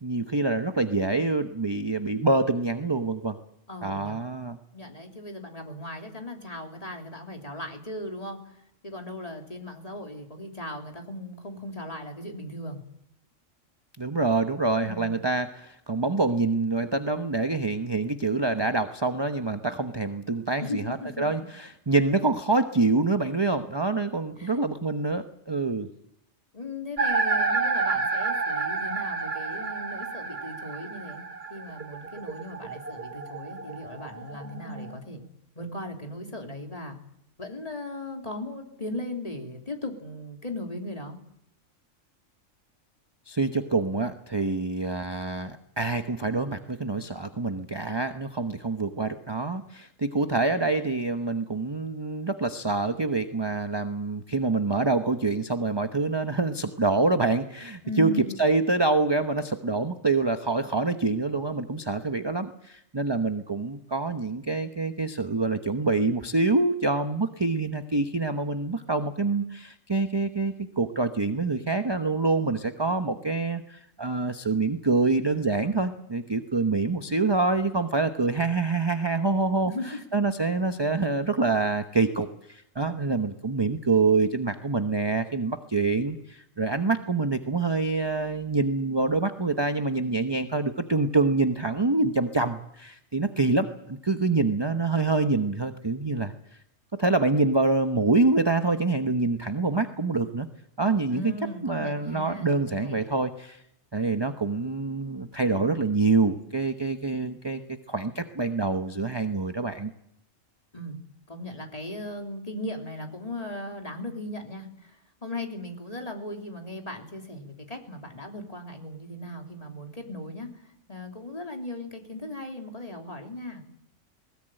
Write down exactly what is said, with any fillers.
Nhiều khi là rất là dễ bị bị bơ tin nhắn luôn, vân vân. Ờ, nhỉ? Đó. Công nhận đấy, chứ bây giờ bạn gặp ở ngoài chắc chắn là chào người ta thì người ta cũng phải chào lại chứ, đúng không? Chứ còn đâu là trên mạng xã hội thì có khi chào người ta không không không chào lại là cái chuyện bình thường. Đúng rồi, đúng rồi, hoặc là người Ừm. ta còn bấm vào nhìn rồi người ta đấm để cái hiện hiện cái chữ là đã đọc xong đó, nhưng mà người ta không thèm tương tác gì hết á, cái đó nhìn nó còn khó chịu nữa, bạn biết hông? Đó, nó còn rất là bực mình nữa. Ừ. Ừm, thế thì không biết là bạn sẽ xử lý như thế nào với cái nỗi sợ bị từ chối như thế? Khi mà muốn kết nối nhưng mà bạn lại sợ bị từ chối ấy, thì liệu là bạn làm thế nào để có thể vượt qua được cái nỗi sợ đấy và vẫn, ơ, có một tiến lên để tiếp tục, ừm, kết nối với người đó? Suy cho cùng á, thì, à, ai cũng phải đối mặt với cái nỗi sợ của mình cả, nếu không thì không vượt qua được nó. Thì cụ thể ở đây thì mình cũng rất là sợ cái việc mà làm khi mà mình mở đầu câu chuyện xong rồi mọi thứ nó nó sụp đổ đó bạn, chưa kịp Ừm. xây tới đâu cả mà nó sụp đổ mất tiêu là khỏi khỏi nói chuyện nữa luôn á, mình cũng sợ cái việc đó lắm. Nên là mình cũng có những cái cái cái sự, gọi là, chuẩn bị một xíu cho bất khi na kỳ khi nào mà mình bắt đầu một cái cái cái cái cái cuộc trò chuyện với người khác á, luôn luôn mình sẽ có một cái, ờ, sự mỉm cười đơn giản thôi, ờ, kiểu, cười mỉm một xíu thôi chứ không phải là cười ha ha, ha ha ha, hô hô hô, nó nó sẽ nó sẽ, ờ, rất là kỳ cục. Đó, nên là mình cũng mỉm cười trên mặt của mình nè khi mình bắt chuyện, rồi ánh mắt của mình thì cũng hơi, ơ, nhìn vào đôi mắt của người ta nhưng mà nhìn nhẹ nhàng thôi, đừng có trừng trừng nhìn thẳng, nhìn chằm chằm thì nó kỳ lắm, cứ cứ nhìn nó nó hơi hơi nhìn thôi, kiểu như là có thể là bạn nhìn vào mũi của người ta thôi chẳng hạn, đừng nhìn thẳng vào mắt cũng được nữa. Đó, nhìn những cái cách Ừm, công mà nhận nó nha, đơn giản vậy hay. thôi, tại vì nó cũng thay đổi rất là nhiều cái cái cái cái cái khoảng cách ban đầu giữa hai người đó bạn. Ừm, công nhận là cái, ơ, kinh nghiệm này là cũng, ơ, đáng được ghi nhận nha. Hôm nay thì mình cũng rất là vui khi mà nghe bạn chia sẻ về cái cách mà bạn đã vượt qua ngại ngùng như thế nào khi mà muốn kết nối nhá. Ờ, cũng rất là nhiều những cái kiến thức hay mà có thể học hỏi đấy nha.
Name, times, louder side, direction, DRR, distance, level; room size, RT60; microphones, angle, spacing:
voice 1, 0.0-3.4 3.8-4.6 14.0-25.9 43.3-58.1 58.4-79.7 80.1-96.3 97.0-100.5 100.8-101.3 101.6-103.6 103.9-107.6 107.9-109.9, right 3 dB, 20° right, 8 dB, 0.9 m, -26 dB
voice 2, 3.7-4.2 4.7-12.8 14.8-15.1 20.6-21.3 24.4-24.6 26.5-31.2 31.5-35.2 35.5-37.0 37.4-41.2 57.8-58.3 79.6-80.0 101.1-103.1 110.7-111.0 111.3-115.0 115.2-123.6, left 1 dB, 30° left, 3 dB, 3.3 m, -37 dB
sound 1, 27.0-35.0, right 4 dB, 50° right, 2.6 m, -30 dB
20.5 x 20.0 x 9.0 m, 0.79 s
omnidirectional pair, 1.4 m